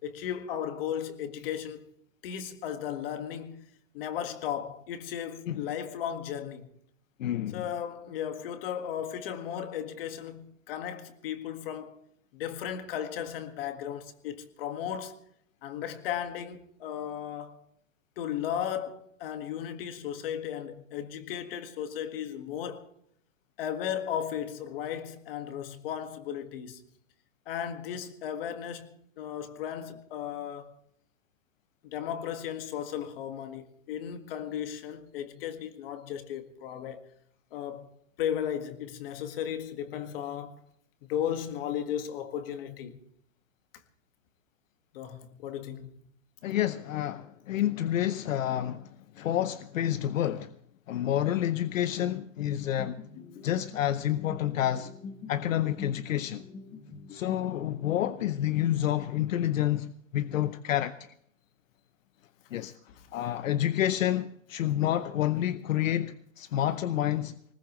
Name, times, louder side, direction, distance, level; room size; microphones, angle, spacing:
voice 1, 0.0-1.9 2.2-3.7 3.9-6.7 7.5-12.0 12.3-15.2 15.6-17.6 18.2-22.9 23.6-26.8 27.5-30.8 31.8-37.0 37.5-37.9 38.2-40.5 41.0-43.0 44.9-45.9 62.9-63.0, left 9 dB, 45° left, 1.8 m, -35 dB
voice 2, 7.2-7.6 46.4-50.6 50.9-53.0 53.4-54.9 55.3-56.4 57.1-61.0 62.5-62.7 63.1-67.4, left 12 dB, 75° left, 0.8 m, -29 dB
sound 1, 52.4-59.1, left 4 dB, 10° left, 0.5 m, -45 dB
20.0 x 19.5 x 3.1 m
hypercardioid pair, 160°, 39 cm